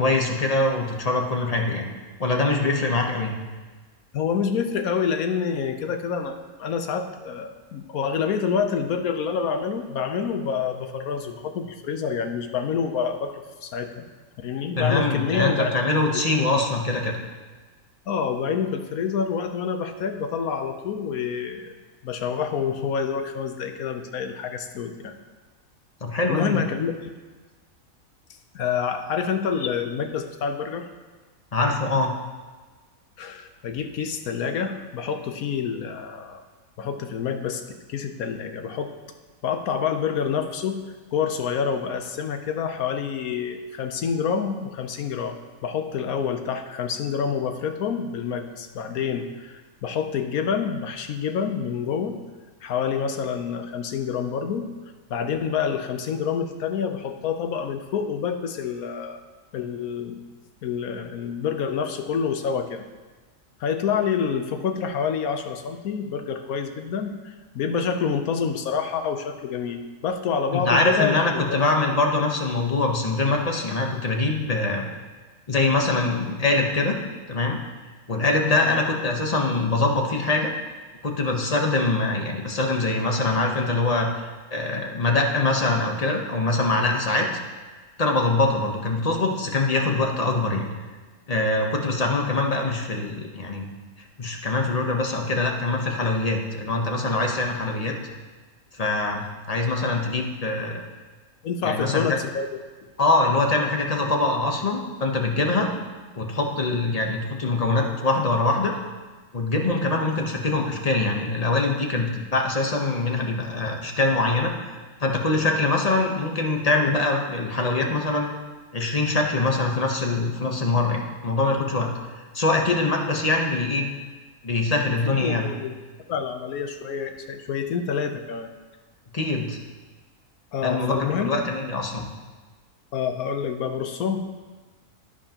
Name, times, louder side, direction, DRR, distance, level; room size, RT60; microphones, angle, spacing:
voice 1, 0.0-1.9 2.2-3.3 14.8-17.2 26.0-26.6 31.5-32.1 70.5-74.9 75.5-76.9 77.3-77.6 78.1-80.5 81.0-87.3 88.0-90.7 91.3-93.7 94.2-97.9 98.8-100.8 101.6-102.2 103.0-105.7 106.2-108.7 109.3-118.3 118.7-121.9 122.3-123.8 124.4-125.5 129.1-129.6 130.6-132.1, left 3 dB, 30° left, 1 dB, 1.0 m, -23 dB
voice 2, 4.1-14.0 14.4-15.7 18.1-21.7 22.0-25.2 26.3-26.9 28.5-30.9 33.2-36.4 36.8-38.9 39.4-40.8 41.1-45.4 45.6-52.1 52.6-54.7 55.1-59.2 59.5-60.2 60.6-62.8 63.6-71.6 78.7-78.8 101.4-102.5 124.8-125.8 126.1-128.5 130.5-131.4 132.9-134.2, left 6 dB, 85° left, 7 dB, 1.2 m, -27 dB
10.5 x 10.0 x 2.9 m, 1.3 s
omnidirectional pair, 1.5 m